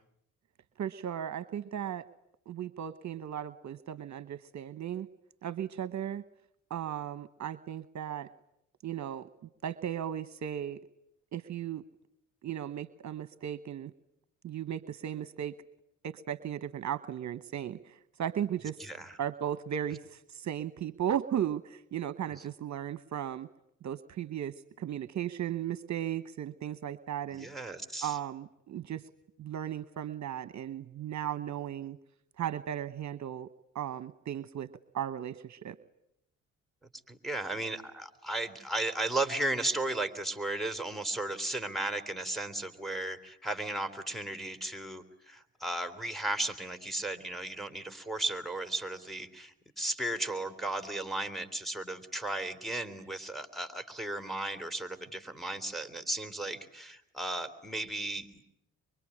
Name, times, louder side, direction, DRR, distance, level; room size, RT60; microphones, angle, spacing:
voice 1, 0.8-2.1 2.5-5.1 5.4-6.2 6.7-8.3 8.8-9.3 9.6-10.8 11.3-11.9 12.4-13.9 14.4-15.5 16.0-18.8 19.2-23.5 23.8-27.5 28.0-29.1 29.4-32.0 32.4-33.5 33.7-35.8, right 10 dB, 50° right, 14 dB, 1.0 m, -36 dB
voice 2, 18.8-19.2 27.3-28.2 37.1-58.4, right 2 dB, ahead, 8 dB, 3.3 m, -35 dB
24.5 x 24.0 x 9.8 m, 0.79 s
supercardioid pair, 55°, 36 cm